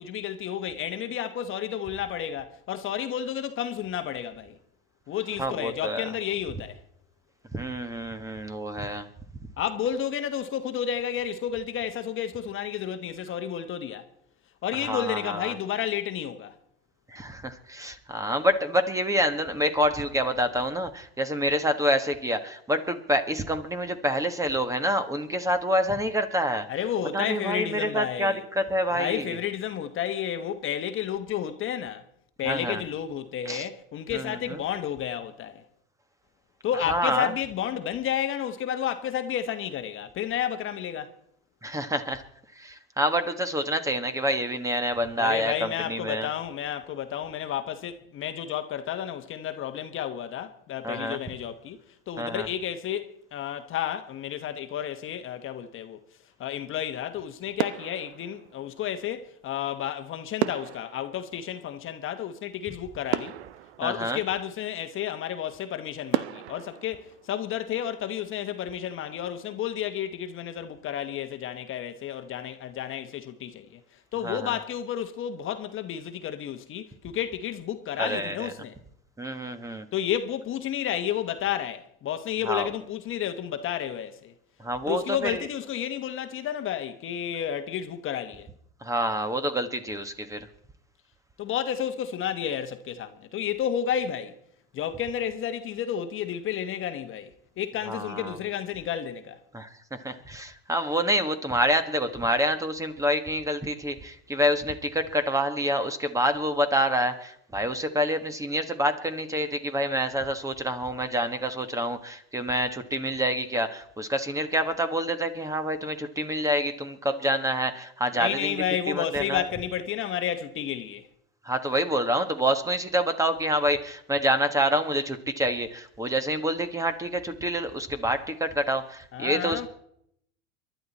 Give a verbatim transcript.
कुछ भी गलती हो गई एंड में भी आपको सॉरी तो बोलना पड़ेगा, और सॉरी बोल दोगे तो कम सुनना पड़ेगा भाई, वो चीज हाँ, तो है जॉब के अंदर यही होता है। हम्म हम्म वो है, आप बोल दोगे ना तो उसको खुद हो जाएगा कि यार इसको गलती का एहसास हो गया, इसको सुनाने की जरूरत नहीं, इसे सॉरी बोल तो दिया, और ये हाँ, बोल देने का भाई दोबारा लेट नहीं होगा। हाँ बट बट ये भी है, मैं एक और चीज क्या बताता हूँ ना, जैसे मेरे साथ वो ऐसे किया, बट इस कंपनी में जो पहले से लोग हैं ना उनके साथ वो ऐसा नहीं करता है। अरे वो होता है फेवरेटिज्म, मेरे साथ क्या दिक्कत है भाई, भाई फेवरेटिज्म होता ही है। वो पहले के लोग जो होते हैं ना, पहले के जो लोग होते हैं उनके साथ एक बॉन्ड हो गया होता है, तो आपके साथ भी एक बॉन्ड बन जाएगा ना, उसके बाद वो आपके साथ भी ऐसा नहीं करेगा, फिर नया बकरा मिलेगा। हाँ बट उसे सोचना चाहिए ना कि भाई ये भी नया नया बंदा आया है कंपनी में। मैं आपको बताऊं मैं आपको बताऊं मैंने वापस से, मैं जो जॉब करता था ना उसके अंदर प्रॉब्लम क्या हुआ था पहले जो मैंने जॉब की, तो उधर एक ऐसे था मेरे साथ, एक और ऐसे क्या बोलते हैं वो एम्प्लॉय था, तो उसने क्या किया, एक दिन उसको ऐसे फंक्शन था उसका, आउट ऑफ स्टेशन फंक्शन था, तो उसने टिकट्स बुक करा ली, और उसके बाद उसने ऐसे हमारे बॉस से परमिशन मांगी, और सबके सब उधर थे, और तभी उसने ऐसे परमिशन मांगी, और उसने बोल दिया कि ये टिकट्स मैंने सर बुक करा लिए, ऐसे जाने का वैसे, और जाने जाना है, इससे छुट्टी चाहिए। तो हाँ, वो बात के ऊपर उसको बहुत मतलब बेइज्जती कर दी उसकी, क्योंकि टिकट्स बुक करा ली थी ना उसने। तो ये वो पूछ नहीं रहा है, ये वो बता रहा है, बॉस ने ये बोला कि तुम पूछ नहीं रहे हो, तुम बता रहे हो ऐसे। हाँ, वो तो उसकी वो गलती थी, उसको ये नहीं बोलना चाहिए था ना भाई कि टिकट्स बुक करा लिए। हाँ वो तो गलती थी उसकी फिर, तो बहुत ऐसे उसको सुना दिया यार सबके सामने। तो ये तो होगा ही भाई, जॉब के अंदर ऐसी सारी चीजें तो होती है, दिल पे लेने का नहीं भाई, एक कान से सुन के दूसरे कान से निकाल देने का। हाँ वो नहीं, वो तुम्हारे यहाँ तो देखो, तुम्हारे यहाँ तो उस एम्प्लॉय की गलती थी कि भाई उसने टिकट कटवा लिया, उसके बाद वो बता रहा है, भाई उससे पहले अपने सीनियर से बात करनी चाहिए थी कि भाई मैं ऐसा ऐसा सोच रहा हूँ, मैं जाने का सोच रहा हूँ कि मैं छुट्टी मिल जाएगी क्या। उसका सीनियर क्या पता बोल देता है कि हाँ भाई तुम्हें छुट्टी मिल जाएगी, तुम कब जाना है, हाँ ज्यादा दिन की छुट्टी मत लेना। बात करनी पड़ती है ना हमारे यहाँ छुट्टी के लिए। हाँ तो वही बोल रहा हूँ, तो बॉस को ही सीधा बताओ कि हाँ भाई मैं जाना चाह रहा हूँ, मुझे छुट्टी चाहिए, वो जैसे ही बोल दे कि हाँ ठीक है छुट्टी ले लो, उसके बाद टिकट कटाओ। ये तो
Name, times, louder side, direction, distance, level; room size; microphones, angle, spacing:
voice 1, 0.0-4.6 5.1-6.8 9.6-14.1 14.6-16.5 26.7-28.4 28.9-32.1 32.4-35.6 36.6-41.1 45.2-51.8 52.1-56.0 56.4-63.4 63.8-73.8 74.1-78.7 79.9-84.3 84.8-88.5 91.4-94.4 94.7-99.4 118.2-121.1 129.1-129.7, left 10 dB, 40° left, 1.3 m, -31 dB
voice 2, 5.4-6.1 7.5-9.1 14.7-15.5 17.1-26.7 27.1-29.4 32.4-32.8 33.4-33.6 34.1-34.6 36.9-37.3 41.6-42.2 42.5-46.3 50.8-51.2 52.2-52.5 63.8-64.2 74.2-74.6 78.0-78.5 79.2-79.9 82.4-82.7 84.6-85.5 88.8-90.5 97.9-98.4 99.5-119.4 121.4-129.7, equal, 10° right, 1.5 m, -27 dB
sound 1, 56.9-57.3 57.6-59.0 60.4-62.3 62.7-62.8 63.1-64.7 65.2-65.3 66.1-68.0 68.3-68.6, right 13 dB, 85° right, 0.7 m, -34 dB
28.0 x 11.5 x 4.2 m
hypercardioid pair, 100°, 32 cm